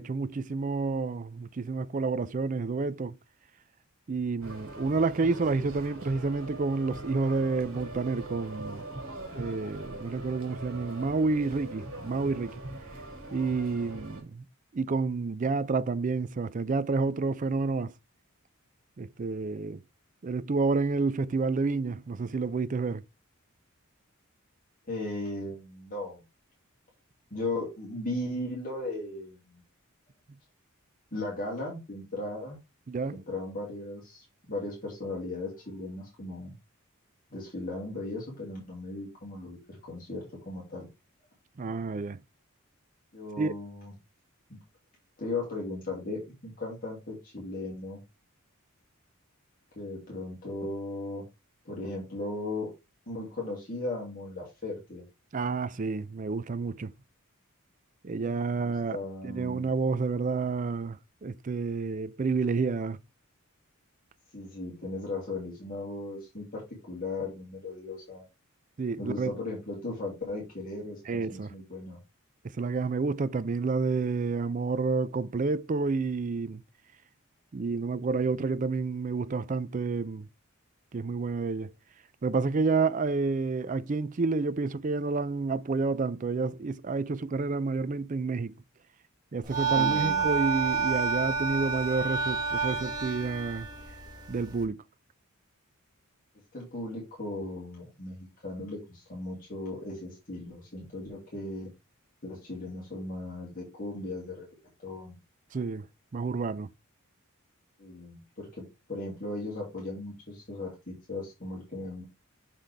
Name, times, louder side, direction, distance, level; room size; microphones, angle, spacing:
voice 1, 0.0-3.2 4.1-8.8 9.3-12.5 13.3-14.4 14.7-17.9 19.0-19.8 20.2-23.0 32.9-33.2 41.6-42.2 43.4-43.5 55.3-56.9 58.0-59.0 59.2-63.0 68.8-69.3 71.1-71.5 72.6-76.6 77.5-80.3 80.9-81.7 82.2-88.5 89.3-93.7 94.3-94.8 105.5-105.9 106.1-106.7, right 4 dB, 35° right, 0.4 m, -29 dB
sound 1, 4.4-14.2, right 1 dB, 65° right, 2.9 m, -42 dB
voice 2, 24.9-26.2 27.3-29.6 31.1-32.6 33.1-36.5 37.3-40.9 43.1-43.9 45.2-48.0 49.8-51.2 51.6-52.7 53.1-55.0 58.6-59.7 64.3-68.2 69.0-72.0 89.8-90.2 96.5-101.7 102.2-104.5 104.8-105.1 107.8-112.0, left 2 dB, 40° left, 2.7 m, -37 dB
sound 2, 89.4-94.6, right 5 dB, 20° right, 1.9 m, -29 dB
6.6 x 5.8 x 3.4 m
head